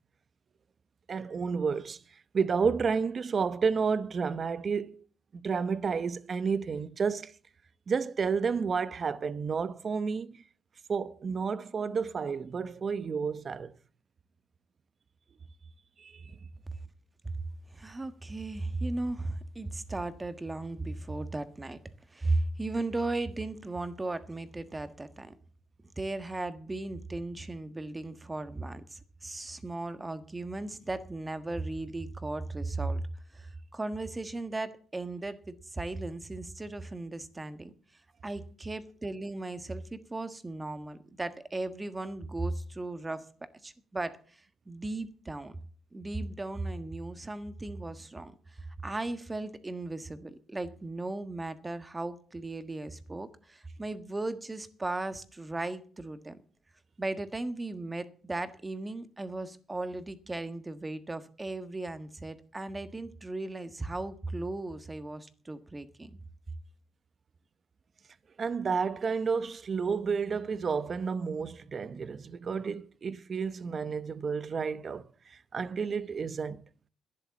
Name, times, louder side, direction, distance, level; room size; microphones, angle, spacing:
voice 1, 1.1-2.0 2.3-5.0 5.3-7.3 7.9-10.4 10.9-13.7 16.0-16.3 68.4-76.6, right 5 dB, 45° right, 0.8 m, -31 dB
voice 2, 17.7-21.8 22.1-25.3 26.0-37.7 38.2-43.2 43.6-45.6 45.9-56.4 57.0-66.2, right 2 dB, 20° right, 1.5 m, -36 dB
11.5 x 10.5 x 7.3 m
cardioid pair, 90°, 0 cm